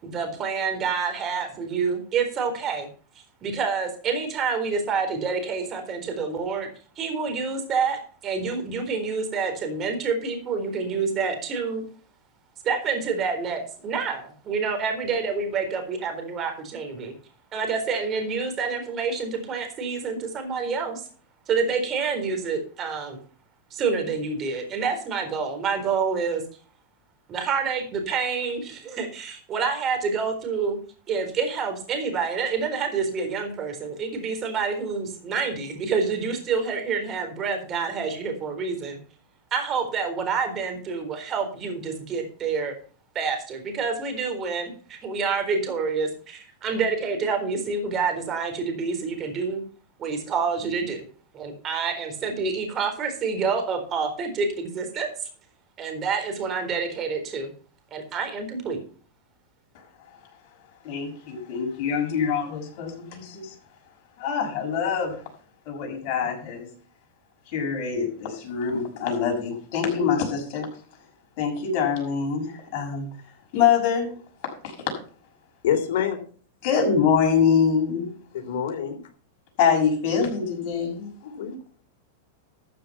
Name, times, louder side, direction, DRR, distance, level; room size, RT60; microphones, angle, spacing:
voice 1, 0.0-2.9 3.4-6.7 7.0-11.8 12.6-17.1 17.5-21.1 21.5-23.2 23.7-26.4 27.3-30.8 31.1-39.0 39.5-42.7 43.1-49.6 50.0-51.0 51.3-55.3 55.8-57.5 57.9-58.8, right 5 dB, 30° right, 5 dB, 4.1 m, -27 dB
voice 2, 60.8-63.5 64.2-65.1 65.7-66.7 67.5-70.7 71.4-73.1 73.5-74.1 74.4-74.5 76.6-78.1 79.6-81.1, left 6 dB, 45° left, 1 dB, 6.2 m, -24 dB
voice 3, 75.6-76.2 78.3-79.0 81.2-81.8, left 8 dB, 70° left, 4 dB, 3.2 m, -27 dB
13.5 x 6.9 x 5.9 m, 0.41 s
supercardioid pair, 135°, 0 cm